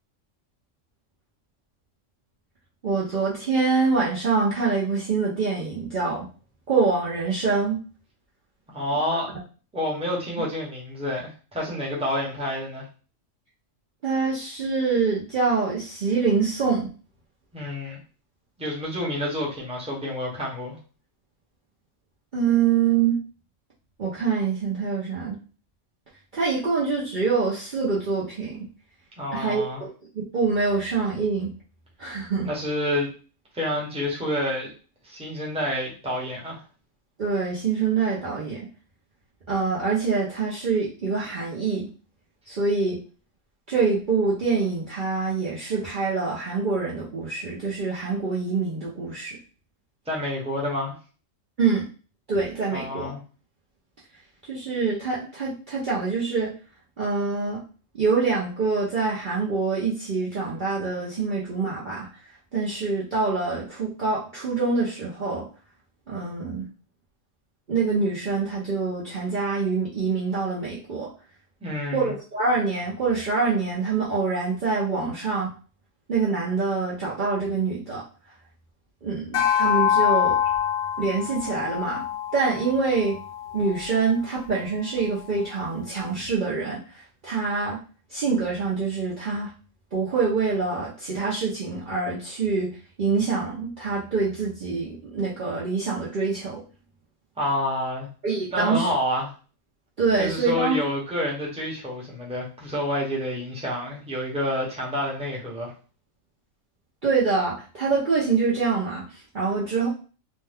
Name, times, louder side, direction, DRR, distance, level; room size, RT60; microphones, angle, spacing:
voice 1, 2.8-6.3 6.7-7.8 14.0-16.9 22.3-23.2 24.0-25.4 26.3-28.7 29.3-29.9 30.1-31.5 32.0-32.5 37.2-38.7 39.5-41.9 42.5-43.0 43.7-49.4 51.6-51.9 52.3-53.1 54.5-56.5 57.0-57.6 57.9-62.1 62.5-65.5 66.1-66.7 67.7-71.1 71.9-75.5 76.1-78.1 79.0-80.4 81.0-82.0 82.3-83.2 83.5-87.8 88.1-89.5 89.9-96.6 98.2-98.9 100.0-100.8 107.0-109.9, right 4 dB, 50° right, -6 dB, 0.7 m, -25 dB
voice 2, 8.7-9.4 9.7-12.8 17.5-18.0 18.6-20.8 29.2-29.8 32.4-33.1 33.5-34.7 35.0-36.6 50.1-50.9 52.7-53.2 71.6-72.1 97.4-98.1 98.5-99.3 100.2-105.7, left 1 dB, 5° right, -4 dB, 0.7 m, -28 dB
sound 1, 79.3-83.9, left 9 dB, 60° left, 0.8 m, -25 dB
2.6 x 2.2 x 3.3 m, 0.36 s
omnidirectional pair, 1.3 m